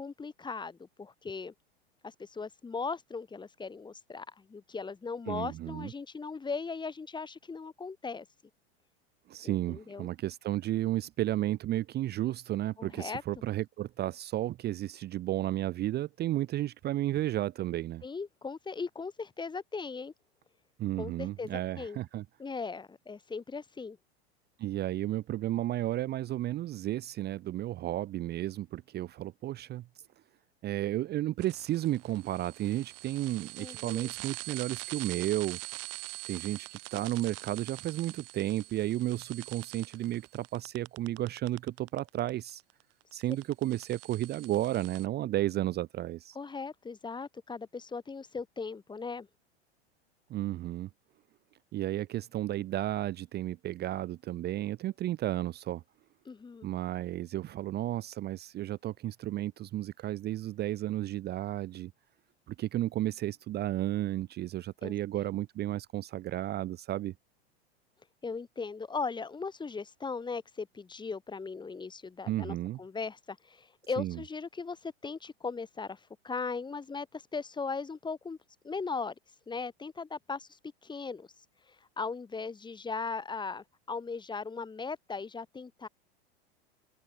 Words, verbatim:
complicado, porque as pessoas mostram o que elas querem mostrar, e o que elas não mostram a Uhum. gente não vê, e aí a gente acha que não acontece. Sim, é Entendeu? uma questão de um espelhamento meio que injusto, né, porque se for Correto. pra recortar só o que existe de bom na minha vida, tem muita gente que vai me invejar também, né. Sim, com cer e com certeza tem, hein. Com Uhum, certeza é. tem. É, é sempre assim. E aí o meu problema maior é mais ou menos esse, né, do meu hobby mesmo, porque eu falo: "Poxa, eh, eu eu não preciso me comparar", tem gente que tem Uhum. equipamentos muito melhores que o meu, tem gente que tá no mercado já faz muito tempo, e aí o meu subconsciente ele meio que trapaceia comigo achando que eu tô pra trás, Sim. sendo que eu comecei a corrida agora, né, não há dez anos atrás. Correto, exato, cada pessoa tem o seu tempo, né. Uhum. E aí a questão da idade tem me pegado também, eu tenho trinta anos só, Uhum. mas eu falo: "Nossa, mas eu já toco instrumentos musicais desde os dez anos de idade, por que que eu não comecei a estudar antes? Eu já Eu estaria agora sei. muito bem mais consagrado", sabe. Eu entendo. Olha, uma sugestão, né, que você pediu pra mim no início da da nossa Uhum. conversa, eu Sim. sugiro que você tente começar a focar em umas metas pessoais um pouco menores, né, tenta dar passos pequenos, ao invés de já, ah, almejar uma meta e já tentar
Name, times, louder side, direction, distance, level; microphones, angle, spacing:
voice 1, 0.0-1.5 2.0-8.3 9.4-10.1 12.8-13.2 18.0-20.1 21.0-22.0 22.4-24.0 33.6-34.1 46.4-49.3 56.3-56.7 64.8-65.2 68.2-78.4 78.6-79.2 79.5-81.3 81.7-85.9, left 4 dB, 15° left, 1.7 m, -38 dB
voice 2, 5.3-5.9 9.3-18.0 20.8-22.2 24.6-29.9 30.6-35.6 36.3-42.6 43.1-46.4 50.3-50.9 51.7-55.8 56.6-61.9 62.5-67.1 72.3-72.8 74.0-74.2, right 14 dB, 30° right, 0.8 m, -33 dB
sound 1, 31.4-42.3 42.6-45.1, right 26 dB, 50° right, 1.7 m, -44 dB
hypercardioid pair, 100°, 33 cm